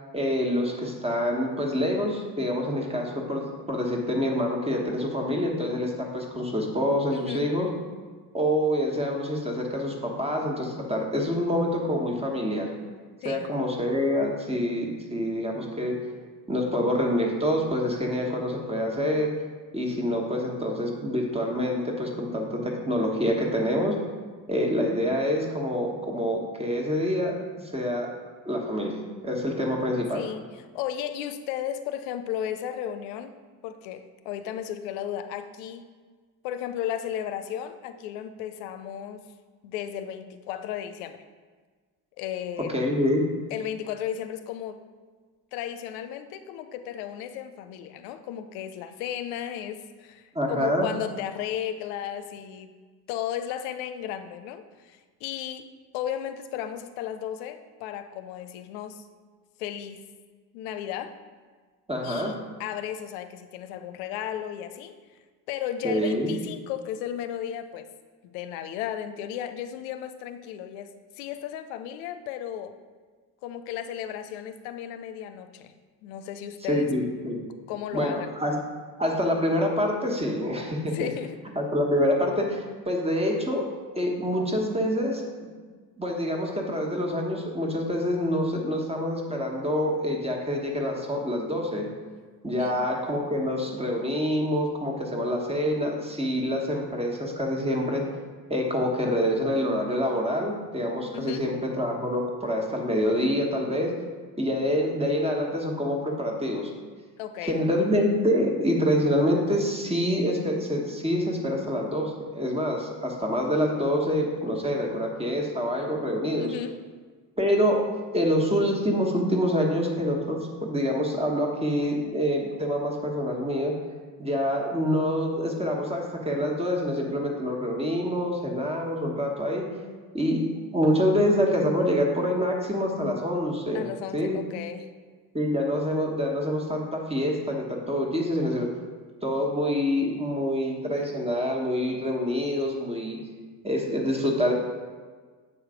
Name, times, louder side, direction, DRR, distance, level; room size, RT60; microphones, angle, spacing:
voice 1, 0.1-7.7 8.3-12.7 13.2-15.9 16.5-19.3 19.7-24.0 24.5-27.4 27.7-28.1 28.4-29.0 29.2-30.3 42.7-43.2 50.3-50.9 61.9-62.4 65.8-66.3 76.7-77.4 77.9-78.5 79.0-81.1 81.6-83.6 83.9-85.5 86.0-91.9 92.4-98.0 98.5-103.9 104.4-106.7 107.4-116.5 117.4-117.9 118.1-123.7 124.2-129.7 130.1-133.9 134.1-134.4 135.3-138.7 139.2-143.2 143.6-144.5, equal, 15° right, 1 dB, 1.3 m, -26 dB
voice 2, 7.1-7.5 13.2-13.5 30.1-35.9 36.4-39.3 39.6-41.2 42.2-42.7 43.5-44.8 45.5-52.7 53.1-59.0 59.6-60.1 60.5-61.2 62.0-64.9 65.5-67.9 68.2-72.8 73.4-75.7 76.0-76.9 77.7-78.3 80.9-81.4 92.5-92.8 101.1-101.5 107.2-107.6 116.4-116.8 133.7-134.9, left 10 dB, 85° left, 10 dB, 0.6 m, -34 dB
7.2 x 3.1 x 5.0 m, 1.5 s
supercardioid pair, 75°, 46 cm